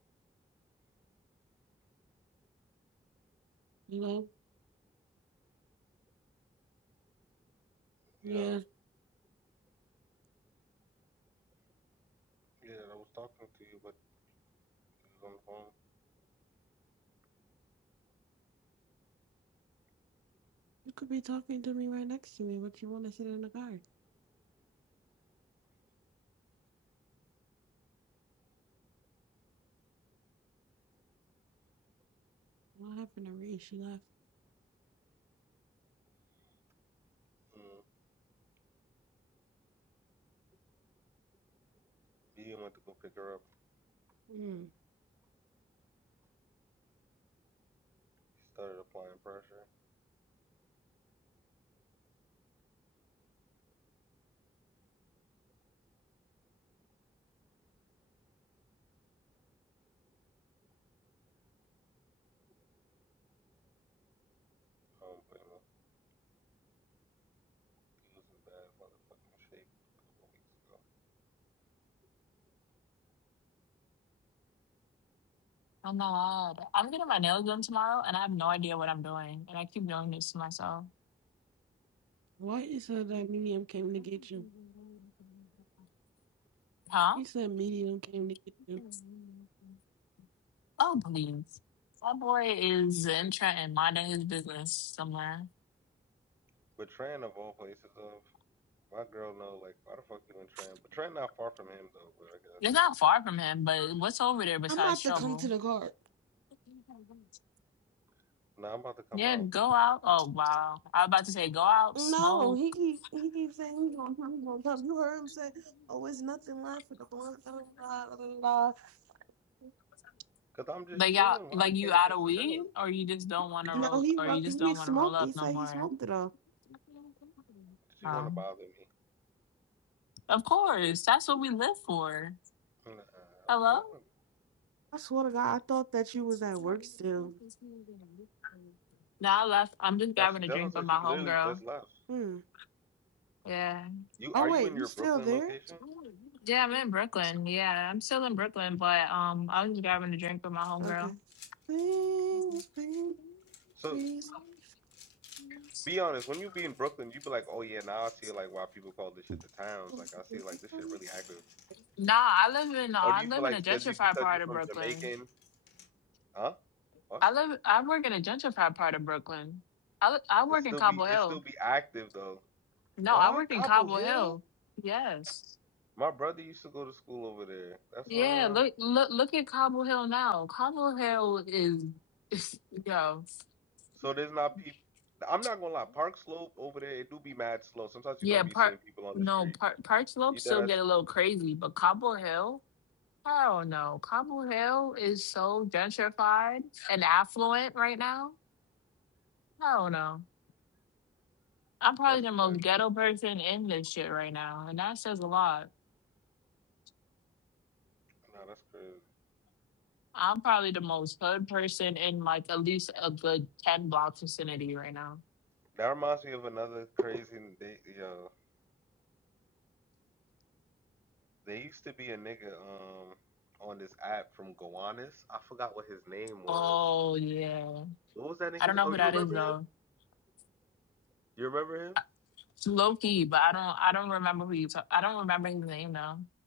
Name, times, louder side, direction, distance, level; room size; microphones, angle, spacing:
voice 1, 3.9-4.3 8.2-8.6 21.0-23.8 32.8-34.0 44.3-44.7 82.4-84.5 87.2-88.4 88.7-88.8 100.6-100.7 104.7-105.9 112.0-118.9 119.6-119.7 123.6-126.3 134.9-137.4 142.1-142.4 144.3-145.5 147.2-147.3 150.8-151.1 151.7-153.2 153.9-154.2 159.3-159.4 159.9-160.4 160.7-161.0, right 7 dB, 85° right, 0.4 m, -34 dB
voice 2, 8.3-8.6 12.6-13.3 13.6-13.9 15.2-15.7 37.5-37.8 42.4-42.7 43.2-43.4 48.6-49.6 65.0-65.6 68.5-68.9 69.5-69.6 96.8-98.2 98.9-102.6 108.6-109.5 120.6-122.0 122.4-122.6 128.0-128.8 132.9-133.8 140.2-141.9 144.2-145.8 153.8-154.0 155.9-161.4 163.0-165.3 166.3-166.6 167.1-167.2 170.7-172.4 173.1-174.3 175.3-175.4 176.0-178.6 184.0-184.7 185.2-189.5 190.5-190.7 202.1-202.2 202.4-202.6 208.3-209.0 215.8-218.3 221.5-223.1 223.6-226.8 228.2-229.5 231.4-232.0, right 2 dB, 10° right, 0.3 m, -40 dB
voice 3, 75.8-80.9 84.4-85.5 86.9-87.2 88.8-89.8 90.8-91.4 92.0-95.5 102.6-105.5 106.7-107.2 109.1-112.6 121.0-125.9 126.9-127.8 128.0-128.4 130.3-132.4 133.5-133.9 137.6-138.3 138.5-138.7 139.2-141.6 143.4-144.1 145.8-151.2 153.2-153.3 155.4-155.9 162.0-165.1 167.2-169.6 170.0-171.4 173.0-174.4 174.8-175.4 178.1-181.9 182.3-183.3 188.2-188.7 189.1-192.6 193.2-198.3 199.6-200.2 201.8-205.7 210.1-215.2 226.5-228.0 228.6-229.7 232.6-236.3, left 10 dB, 90° left, 0.3 m, -30 dB
sound 1, 150.5-153.1 153.4-154.2 154.4-158.9 159.3-165.9, left 8 dB, 50° left, 1.6 m, -55 dB
6.2 x 5.6 x 4.4 m
head